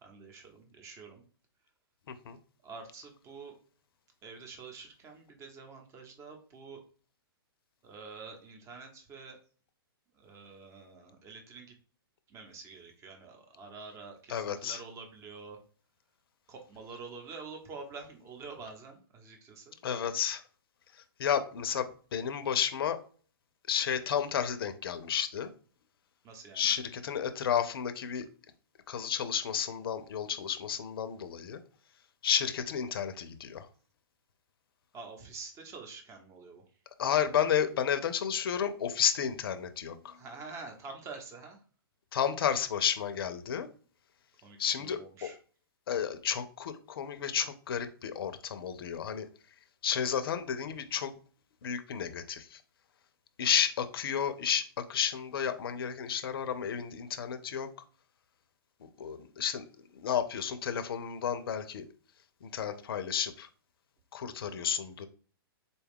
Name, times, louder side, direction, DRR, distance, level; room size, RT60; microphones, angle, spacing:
voice 1, 0.0-1.2 2.6-3.5 4.2-6.8 7.8-9.4 10.1-11.7 12.3-15.6 16.5-19.8 26.2-26.7 34.9-36.6 40.1-41.6 44.4-45.4, right 4 dB, 20° right, 3 dB, 0.8 m, -47 dB
voice 2, 2.1-2.4 14.3-14.8 19.8-20.4 20.9-23.0 23.7-25.5 26.5-28.3 28.9-31.6 32.2-33.7 37.0-40.2 42.1-43.7 44.6-45.3 45.9-49.3 49.8-51.2 51.6-52.6 53.4-57.7 58.8-59.7 59.9-61.9 62.4-63.5 64.1-65.1, left 8 dB, 70° left, 10 dB, 0.5 m, -32 dB
4.0 x 2.3 x 3.5 m, 0.41 s
hypercardioid pair, 140°, 13 cm